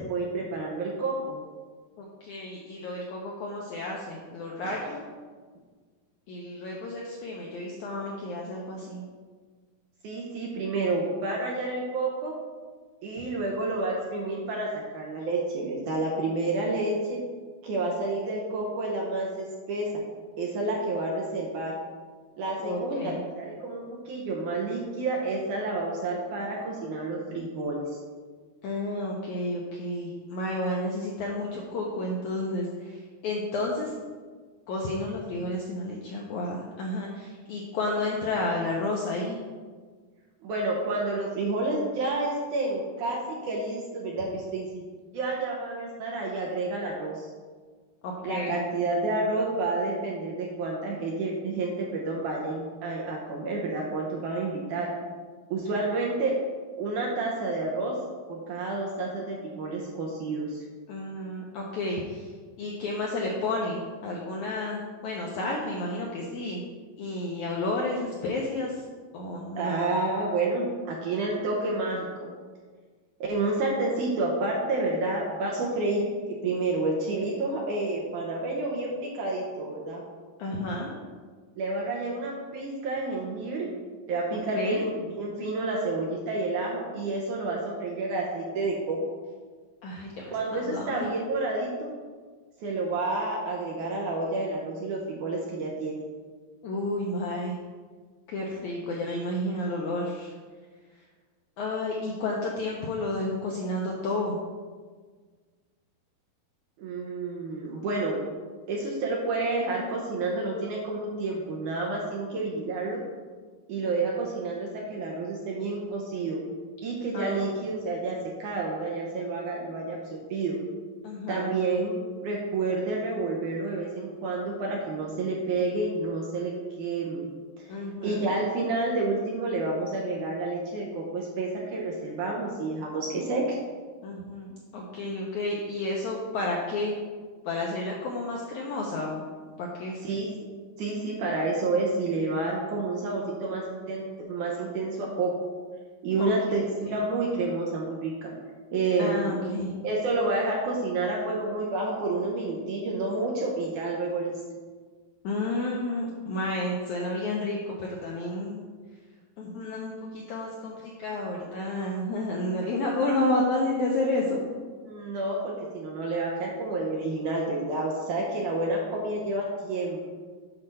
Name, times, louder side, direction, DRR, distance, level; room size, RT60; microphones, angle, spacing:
voice 1, 0.1-1.4 4.6-4.9 10.0-12.3 13.0-17.2 17.6-19.9 20.4-21.8 22.4-27.8 40.4-44.8 45.1-47.3 48.2-54.9 55.5-56.3 56.8-58.0 58.3-60.6 69.6-72.0 73.3-76.1 76.4-80.0 81.6-83.7 84.1-89.0 90.3-91.9 92.6-96.0 106.8-108.2 108.7-113.0 113.7-116.4 116.8-120.0 120.3-120.6 121.3-126.5 126.8-127.3 127.7-127.8 128.0-133.4 140.0-140.3 140.8-145.3 146.0-148.3 148.7-149.3 149.8-154.3 164.8-170.0, right 2 dB, 70° right, -2 dB, 2.0 m, -29 dB
voice 2, 2.0-5.0 6.3-9.0 22.6-23.2 28.6-33.0 33.2-33.9 34.7-39.4 48.0-48.6 60.9-62.3 62.6-66.6 67.0-68.7 69.1-69.8 80.4-80.9 84.5-84.8 89.8-90.3 90.5-91.0 96.6-97.5 98.3-100.3 101.6-104.4 117.1-117.5 121.0-121.5 127.7-128.2 134.0-136.9 137.5-139.2 139.6-140.0 146.2-146.3 146.6-147.0 149.0-149.7 155.2-158.6 159.4-164.4, left 2 dB, 80° left, -2 dB, 1.7 m, -31 dB
7.7 x 4.3 x 6.5 m, 1.5 s
omnidirectional pair, 4.5 m